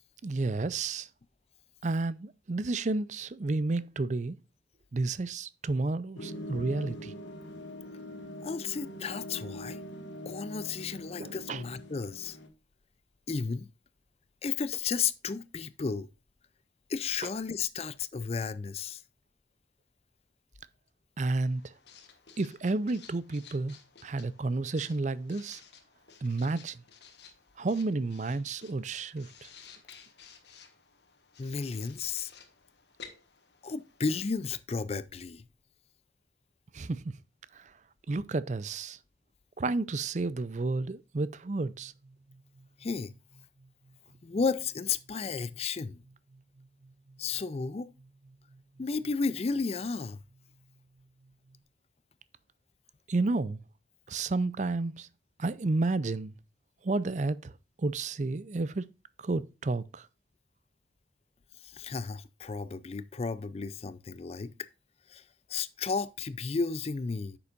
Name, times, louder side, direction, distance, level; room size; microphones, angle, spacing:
voice 1, 0.2-1.1 1.8-4.4 4.9-7.1 11.2-11.6 21.2-21.6 22.4-23.7 24.0-25.6 26.2-26.8 27.6-29.5 36.7-37.0 37.5-37.7 38.1-39.0 39.6-41.9 53.1-53.6 54.1-55.1 55.4-56.4 56.8-57.5 57.8-58.9 59.2-60.1, right 3 dB, 40° right, 0.5 m, -31 dB
sound 1, 6.2-12.5, equal, 85° left, 1.5 m, -43 dB
voice 2, 8.4-9.8 10.3-12.4 13.3-13.7 14.4-16.1 16.9-19.0 31.4-32.3 33.6-35.5 42.8-43.1 44.2-46.0 47.2-47.9 48.8-50.2 61.6-64.5 65.1-65.2 65.5-67.4, left 5 dB, 35° left, 0.4 m, -33 dB
Writing, 21.2-34.5, left 6 dB, 65° left, 1.6 m, -55 dB
sound 2, 41.8-51.6, right 2 dB, 80° right, 1.0 m, -61 dB
9.6 x 7.0 x 2.5 m
head